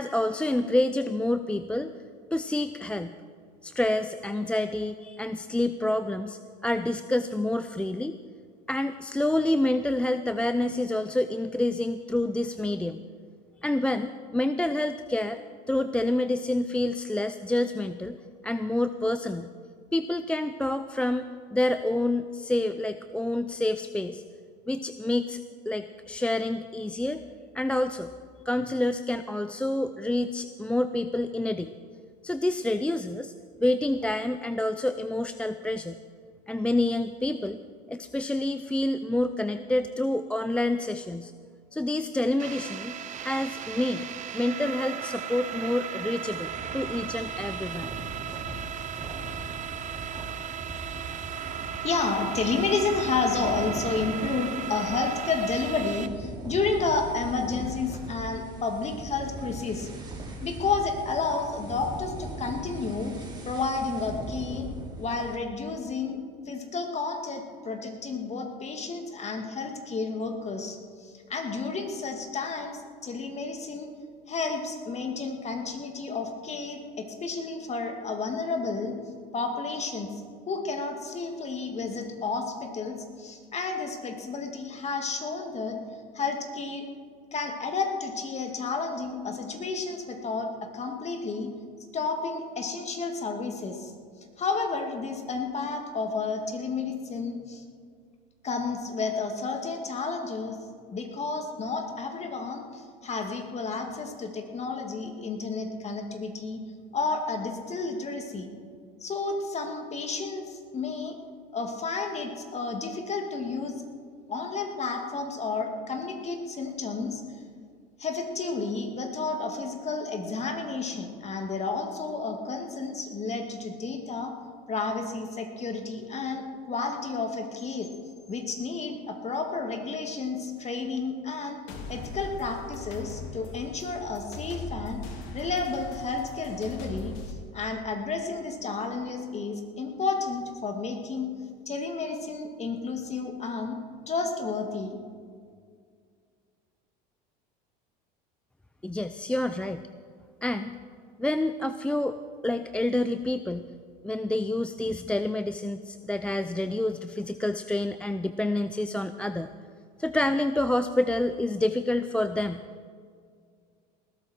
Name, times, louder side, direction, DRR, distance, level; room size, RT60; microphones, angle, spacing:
voice 1, 0.0-1.9 2.3-3.2 3.6-8.2 8.7-13.0 13.6-15.4 15.7-18.2 18.4-19.5 19.9-24.2 24.7-25.4 25.7-27.3 27.5-28.1 28.5-31.7 32.2-33.3 33.6-36.0 36.5-37.6 37.9-41.3 41.7-42.9 43.2-44.1 44.3-47.9 148.8-149.8 150.4-150.8 151.2-153.7 154.0-159.5 160.0-162.6, left 1 dB, 5° left, 10 dB, 0.5 m, -28 dB
sound 1, 42.4-56.1, right 9 dB, 35° right, 0.8 m, -36 dB
sound 2, 46.3-65.4, right 2 dB, 20° right, 3.2 m, -40 dB
voice 2, 51.8-59.9 60.4-64.7 65.0-66.2 66.5-73.9 74.3-79.0 79.3-80.1 80.5-85.8 86.1-86.9 87.3-90.5 90.7-91.5 91.9-93.9 94.4-97.6 98.4-100.6 100.9-106.6 106.9-108.5 109.0-111.2 111.5-113.8 114.3-117.2 118.0-124.3 124.7-127.9 128.3-131.6 131.9-135.0 135.3-137.1 137.5-141.3 141.7-143.8 144.1-145.0, left 4 dB, 30° left, 4 dB, 2.3 m, -31 dB
sound 3, 131.7-137.3, left 3 dB, 70° left, 2.3 m, -40 dB
19.5 x 12.5 x 4.5 m, 2.1 s
supercardioid pair, 95°, 21 cm